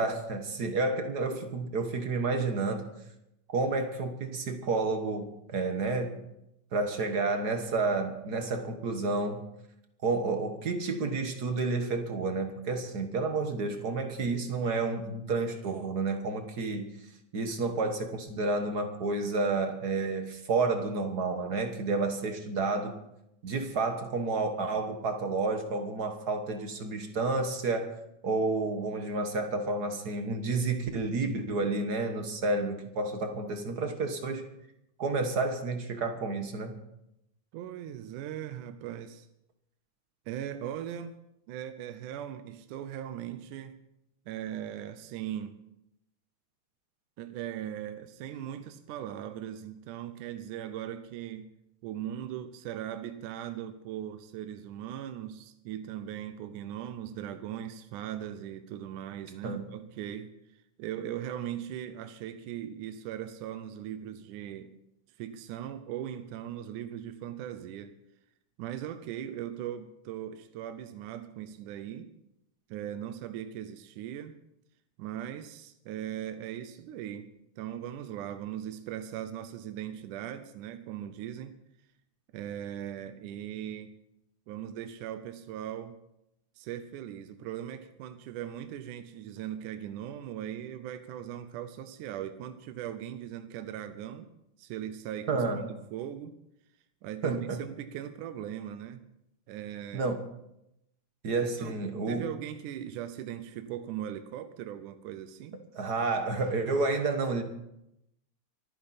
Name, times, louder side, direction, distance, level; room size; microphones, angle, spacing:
voice 1, 0.0-2.9 3.5-6.1 6.7-9.4 10.0-16.9 17.3-22.9 23.4-27.9 28.2-34.4 35.0-36.7 59.4-59.7 95.3-95.7 97.2-97.6 99.9-100.2 101.2-102.2 105.7-107.4, right 3 dB, 55° right, 1.1 m, -30 dB
voice 2, 37.5-39.3 40.3-41.2 41.5-43.8 44.3-45.6 47.2-51.5 51.8-64.7 65.2-68.0 68.6-72.1 72.7-74.3 75.0-81.6 82.3-83.9 84.5-86.0 86.6-94.3 94.6-95.4 95.7-96.4 97.0-99.1 99.5-100.1 101.6-101.8 102.1-105.6, right 10 dB, 80° right, 2.2 m, -39 dB
24.5 x 10.5 x 4.3 m
omnidirectional pair, 3.7 m